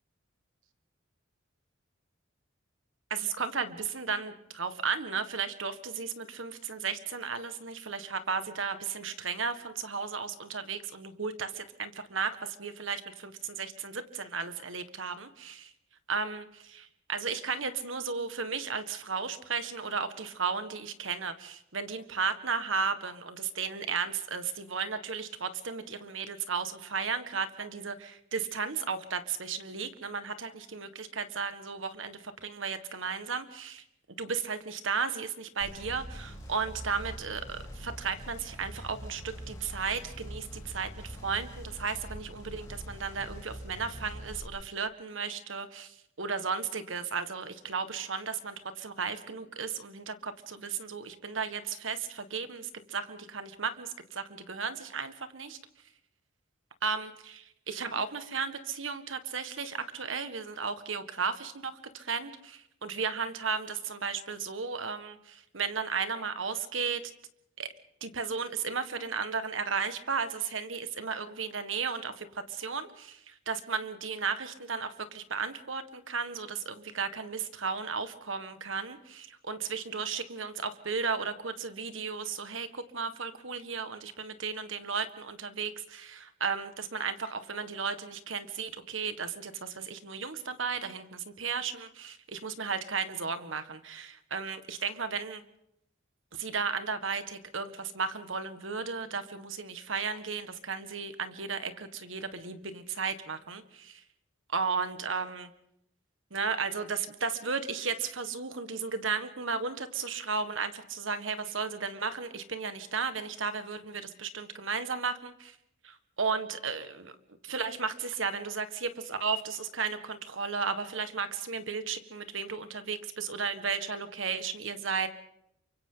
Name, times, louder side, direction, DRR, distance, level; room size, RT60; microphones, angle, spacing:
voice 1, 3.1-15.7 16.1-16.5 17.1-33.8 34.2-55.6 56.8-57.4 57.7-67.1 67.6-67.7 68.0-95.4 96.3-104.0 104.5-105.5 106.3-115.6 115.8-117.1 117.4-125.1, right 5 dB, 80° right, 10 dB, 1.7 m, -34 dB
sound 1, 35.6-44.5, equal, 15° left, 7.0 m, -44 dB
28.5 x 24.5 x 3.9 m, 0.76 s
head